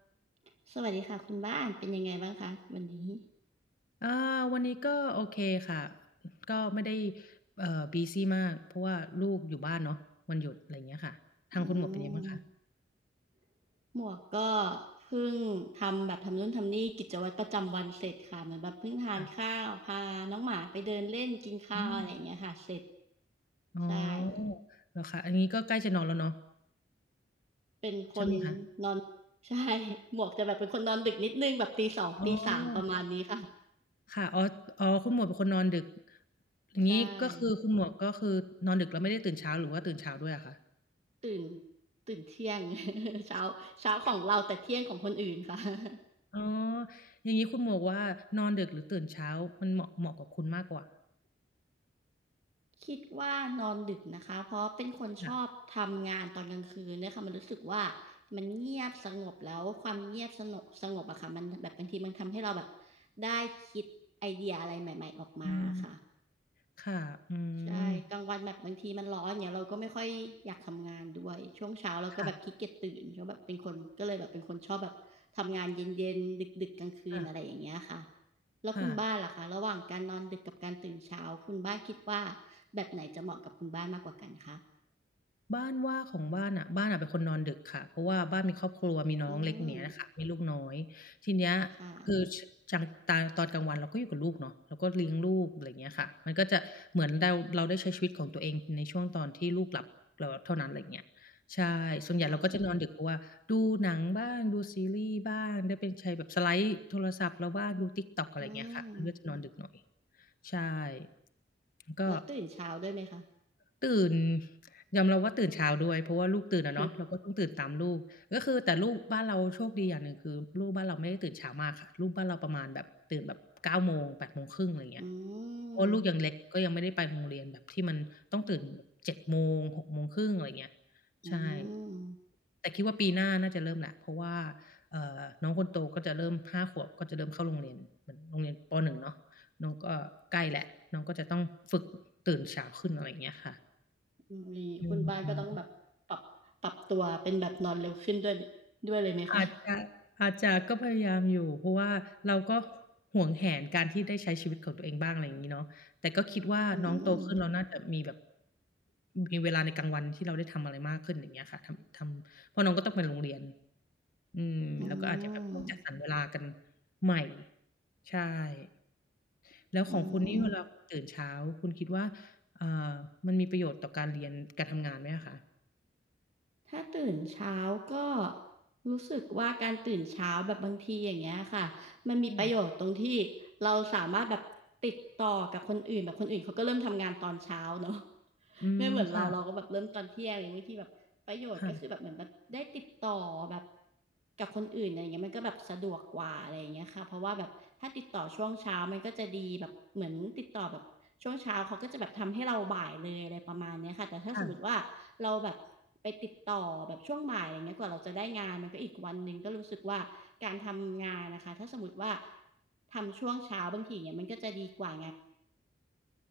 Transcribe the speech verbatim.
สวัสดีค่ะคุณบ้านเป็นยังไงบ้างคะวันนี้อาวันนี้ก็โอเคค่ะก็ไม่ได้เอ่อบีซีมากเพราะว่าลูกอยู่บ้านเนาะวันหยุดอะไรอย่างเงี้ยค่ะทางอ๋คุณหมวกเป็นไงบ้างอคะหมวกก็เพิ่งทำแบบทำนู่นทำนี่กิจวัตรประจำวันเสร็จค่ะเหมือนแบบเพิ่งทานค่ะข้าวพาน้องหมาไปเดินเล่นกินอืข้าวอะไรอย่างมเงี้ยค่ะเสร็จอ๋อใช่เหรอคะอันนี้ก็ใกล้จะนอนแล้วเนาะเป็นคนใช่ไหมคะนอนใช่หมวกจะแบบเป็นคนนอนดึกนิดหนึ่งแบบตีสองอ๋ตีสามประอมาณนี้ค่ะค่ะอ๋ออ๋อคุณหมวกเป็นคนนอนดึกอย่างใช่งี้ก็คือคุณหมวกก็คือนอนดึกแล้วไม่ได้ตื่นเช้าหรือว่าตื่นเช้าด้วยอะคะตื่นตื่นเที่ยงเช้าเช้าของเราแต่เที่ยงของคนอื่นค่ะ อ๋ออย่างงี้คุณหมวกว่านอนดึกหรือตื่นเช้ามันเหมาะเหมาะกับคุณมากกว่าคิดว่านอนดึกนะคะเพราะเป็นคนชอบค่ะทำงานตอนกลางคืนเนี่ยค่ะมันรู้สึกว่ามันเงียบสงบแล้วความเงียบสงบสงบอะค่ะมันแบบบางทีมันทำให้เราแบบได้คิดไอเดียอะไรใหม่ๆออกมาอืมอะค่ะค่ะอืใช่มกลางวันแบบบางทีมันร้อนอย่างเงี้ยเราก็ไม่ค่อยอยากทำงานด้วยช่วงเช้าเราก็แบบค่ะขี้เกียจตื่นก็แบบเป็นคนก็เลยแบบเป็นคนชอบแบบทำงานเย็นๆดึกๆกลางคืนอะไรค่ะอย่างเงี้ยค่ะแล้วคุค่ะ ณบ้านล่ะคะระหว่างการนอนดึกกับการตื่นเช้าคุณบ้านคิดว่าแบบไหนจะเหมาะกับคุณบ้านมากกว่ากันคะบ้านว่าของบ้านน่ะบ้านอะเป็นคนนอนดึกค่ะเพราะว่าบ้านมีครอบครัวมีน้ออืงเล็กอย่างม เงี้ยค่ะมีลูกน้อยทีเนี้ยค่ะคือชจังตาตอนกลางวันเราก็อยู่กับลูกเนาะเราก็เลี้ยงลูกอะไรอย่างเงี้ยค่ะมันก็จะเหมือนเราเราได้ใช้ชีวิตของตัวเองในช่วงตอนที่ลูกหลับแล้วเท่านั้นอะไรอย่างเงี้ยใช่ส่วนใหญ่เราก็จะนอนดึกเพราะว่าดูหนังบ้างดูซีรีส์บ้างได้เป็นใช้แบบสไลด์โทรศัพท์เราบ้างดู TikTok อะไรอือย่างเงี้ยค่ะมมันก็จะนอนดึกหน่อยใช่ก็ แล้วตื่นเช้าด้วยไหมคะตื่นยอมรับว่าตื่นเช้าด้วยเพราะว่าลูกตื่นอะเนาะเราก็ต้องตื่นตามลูกก็คือแต่ลูกบ้านเราโชคดีอย่างหนึ่งคือลูกบ้านเราไม่ได้ตื่นเช้ามากค่ะลูกบ้านเราประมาณแบบตื่นแบบเก้าโมงแปดโมงครึ่งอะไรอย่างเงี้ยอืเพราะมว่าลูกยังเล็กก็ยังไม่ได้ไปโรงเรียนแบบที่มันต้องตื่นแบบเจ็ดโมงหกโมงครึ่งอะไรอย่างเงี้ยอืใช่มแต่คิดว่าปีหน้าน่าจะเริ่มแล้วเพราะว่าเอ่อน้องคนโตก็จะเริ่มห้าขวบก็จะเริ่มเข้าโรงเรียนเหมือนโรงเรียนปหนึ่งเนาะน้องก็ใกล้แล้วน้องก็จะต้องฝึกตื่นเช้าขึ้นอะไรอย่างเงี้ยค่ะ อืมงี้อืคุณบ้านก็ต้องแบบมปรับปรับตัวเป็นแบบนอนเร็วขึ้นด้วยด้วยเลยไหมคะอาจจะอาจจะก็พยายามอยู่เพราะว่าเราก็หวงแหนการที่ได้ใช้ชีวิตของตัวเองบ้างอะไรอย่างงี้เนาะแต่ก็คิดว่าอืน้องโตมขึ้นเราน่าจะมีแบบมีเวลาในกลางวันที่เราได้ทำอะไรมากขึ้นอย่างเงี้ยค่ะทำทำเพราะน้องก็ต้องไปโรงเรียนอืมอืเราก็อาจจะแบบต้องจัดสรรมเวลากันใหม่ใช่แล้วขอืองคุณนี่เวลามตื่นเช้าคุณคิดว่าอ่ามันมีประโยชน์ต่อการเรียนการทำงานไหมอะคะถ้าตื่นเช้าก็รู้สึกว่าการตื่นเช้าแบบบางทีอย่างเงี้ยค่ะมันมีประโยอืมชน์ตรงที่เราสามารถแบบติดต่อกับคนอื่นแบบคนอื่นเขาก็เริ่มทำงานตอนเช้าเนาะ อืมไม่เหมือนเราเราค่ะก็แบบเริ่มตอนเที่ยงอย่างบางทีแบบประโยชน์ก็คือค่ะแบบเหมือนแบบได้ติดต่อแบบกับคนอื่นอะไรอย่างเงี้ยมันก็แบบสะดวกกว่าอะไรอย่างเงี้ยค่ะเพราะว่าแบบถ้าติดต่อช่วงเช้ามันก็จะดีแบบเหมือนติดต่อแบบช่วงเช้าเขาก็จะแบบทำให้เราบ่ายเลยอะไรประมาณเนี้ยค่ะแต่ถ้าสมมุติค่ะว่าเราแบบไปติดต่อแบบช่วงบ่ายอะไรอย่างเงี้ยกว่าเราจะได้งานมันก็อีกวันหนึ่งก็รู้สึกว่าการทำงานน่ะค่ะถ้าสมมุติว่าทำช่วงเช้าบางทีอย่างเงี้ยมันก็จะดีกว่าไง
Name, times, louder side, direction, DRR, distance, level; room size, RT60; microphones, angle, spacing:
voice 1, 0.7-3.2 11.5-12.4 13.9-22.8 23.9-24.4 27.8-29.0 29.4-33.5 36.9-37.5 41.2-41.6 42.1-46.0 52.8-63.8 64.2-66.0 67.7-78.1 78.6-84.6 89.3-89.9 91.8-92.1 102.2-102.4 108.4-109.1 112.1-113.3 116.8-116.9 125.0-126.1 131.2-132.2 144.3-145.7 146.1-146.2 146.6-148.5 148.8-149.5 156.7-157.4 164.8-165.8 169.9-170.5 176.7-178.3 178.8-184.4 184.8-188.0 188.5-190.9 191.3-193.6 194.4-199.7 199.9-200.8 201.2-205.6 206.0-212.3 212.9-215.1, right 2 dB, 35° right, 6 dB, 1.8 m, -37 dB
voice 2, 4.0-5.9 6.5-10.0 10.3-11.2 11.5-12.4 19.2-19.3 21.7-22.1 23.7-24.6 24.9-26.4 28.2-28.6 32.2-32.8 34.1-35.9 36.7-40.6 46.3-50.8 55.2-55.3 65.4-65.8 66.8-68.0 72.2-72.3 77.1-77.3 78.7-79.0 85.5-91.7 92.0-94.5 94.8-99.8 100.2-109.7 110.4-111.1 112.0-112.2 113.8-122.8 123.1-123.3 123.6-125.0 125.8-130.7 131.2-131.7 132.6-139.1 139.6-140.7 140.9-141.8 142.3-143.6 144.8-145.4 149.3-149.9 150.2-152.8 153.1-158.1 159.1-163.5 164.3-166.5 167.0-167.4 168.1-168.7 169.7-170.6 170.9-172.3 172.6-175.4 182.3-182.5 188.6-189.3 191.6-191.8 204.3-204.5, left 2 dB, 50° left, 11 dB, 1.5 m, -33 dB
24.5 x 20.5 x 9.9 m, 0.71 s
head